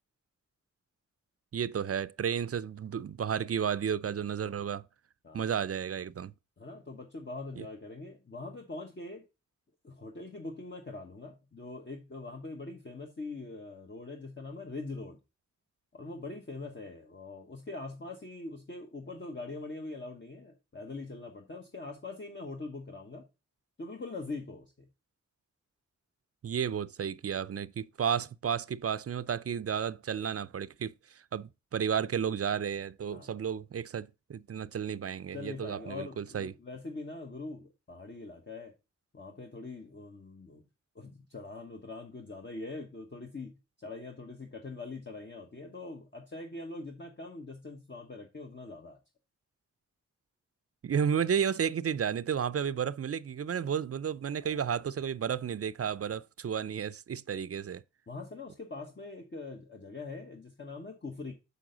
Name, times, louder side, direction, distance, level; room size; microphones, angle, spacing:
voice 1, 1.5-4.8 5.3-6.3 7.6-7.7 26.4-30.9 31.3-36.5 50.8-57.8, right 7 dB, 55° right, 0.4 m, -32 dB
voice 2, 6.6-9.2 9.8-15.2 15.9-23.2 23.8-24.9 33.1-33.3 35.3-38.7 39.1-40.6 40.9-49.0 54.4-54.7 58.1-61.3, left 3 dB, 40° left, 1.1 m, -43 dB
6.8 x 6.1 x 3.8 m
wide cardioid pair, 55°, 29 cm